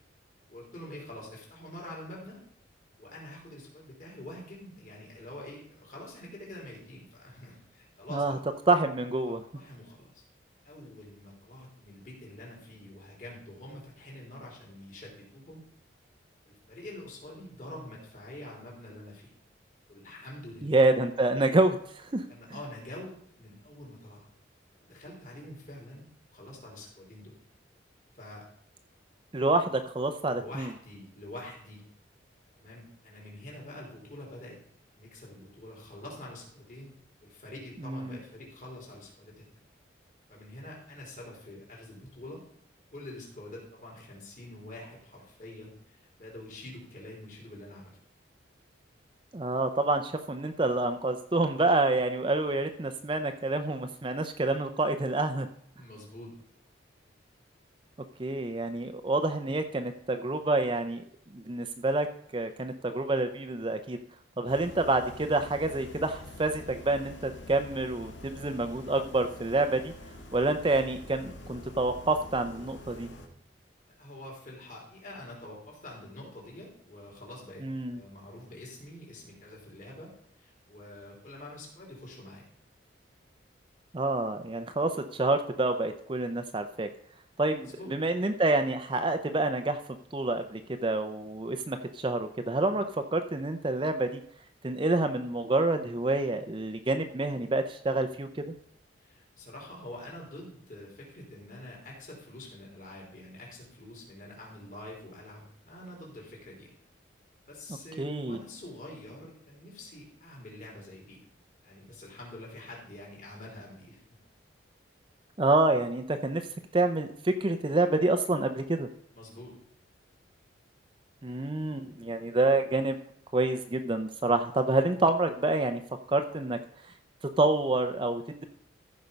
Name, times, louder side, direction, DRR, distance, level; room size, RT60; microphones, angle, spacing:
voice 1, 0.5-2.4 3.0-8.4 9.2-10.2 10.6-15.7 16.5-19.3 19.9-20.8 22.3-24.3 24.8-26.0 26.3-27.3 28.1-28.5 30.2-31.8 32.5-34.6 34.9-36.9 37.2-39.4 40.3-42.4 42.9-48.0 55.8-56.4 74.0-77.6 77.9-80.1 80.4-82.4 87.6-87.9 99.0-106.7 107.4-111.2 111.6-114.0 119.1-119.5, left 1 dB, 45° left, -3 dB, 3.8 m, -46 dB
voice 2, 8.7-9.4 20.6-22.2 29.3-30.7 37.8-38.2 49.3-55.5 58.2-61.0 61.3-62.1 62.3-64.0 64.4-69.9 70.3-73.1 77.6-78.0 83.9-86.9 87.4-89.8 90.1-92.8 93.1-94.2 94.6-98.5 108.0-108.4 115.4-116.4 116.7-118.9 121.2-123.0 123.3-125.8 126.1-126.6 127.4-128.4, right 2 dB, 25° right, 8 dB, 0.5 m, -27 dB
sound 1, 64.5-73.3, left 1 dB, 80° left, 1.8 m, -46 dB
14.5 x 5.4 x 5.2 m, 0.68 s
head